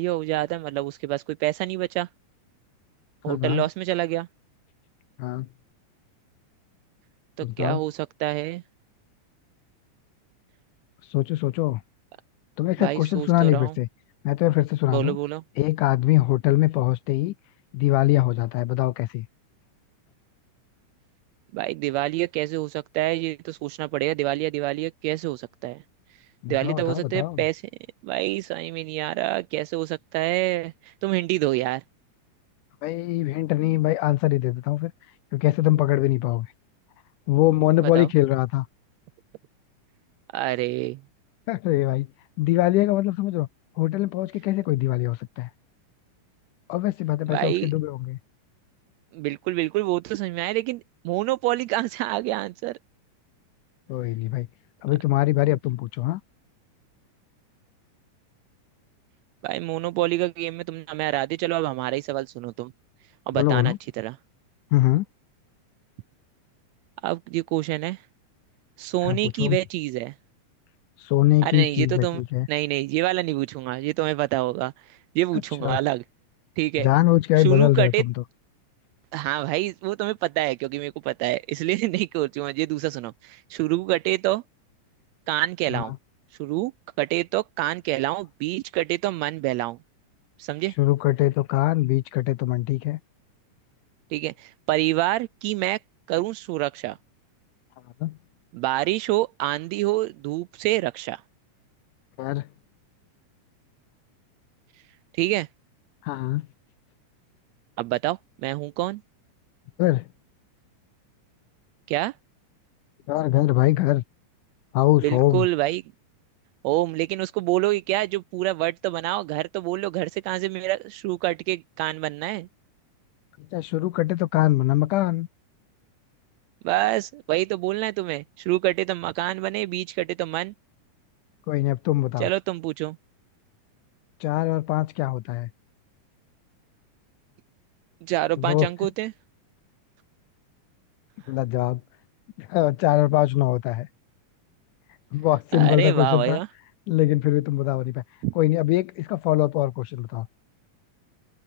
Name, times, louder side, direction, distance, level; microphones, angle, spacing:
voice 1, 0.0-2.1 3.2-4.3 7.4-8.6 12.8-13.7 14.9-15.4 21.5-25.8 26.5-27.6 28.0-31.8 37.8-38.1 40.3-41.0 47.3-47.7 49.1-52.8 59.4-62.7 63.3-64.2 67.0-68.0 68.8-70.1 71.4-72.2 72.5-76.0 76.6-76.9 77.4-78.0 79.1-84.4 85.3-85.9 86.4-86.7 87.0-89.8 90.4-90.7 94.1-95.8 96.1-97.0 98.5-101.2 105.1-105.5 107.8-109.0 111.9-112.1 115.0-115.8 116.6-122.5 126.6-130.5 132.2-133.0 138.0-139.1 145.5-146.5 148.2-148.3, right 18 dB, 90° right, 1.5 m, -26 dB
voice 2, 3.3-3.7 5.2-5.5 7.4-7.8 11.1-11.8 12.6-13.9 14.2-15.2 15.6-17.3 17.7-19.3 26.4-27.4 32.8-34.9 35.3-36.5 37.3-38.7 41.5-42.1 42.4-43.5 43.8-45.5 46.7-48.2 53.9-54.5 54.8-56.2 63.4-63.8 64.7-65.1 69.0-69.6 71.0-72.5 75.6-75.8 76.8-78.1 85.7-85.9 90.8-93.0 98.0-98.2 102.2-102.5 106.0-106.5 109.8-110.1 113.1-114.0 114.7-115.5 123.5-125.3 131.5-132.3 134.2-135.5 138.4-138.7 141.3-141.8 142.4-143.9 145.1-146.4 146.9-148.0 148.4-150.3, left 17 dB, 80° left, 2.2 m, -22 dB
omnidirectional pair, 3.6 m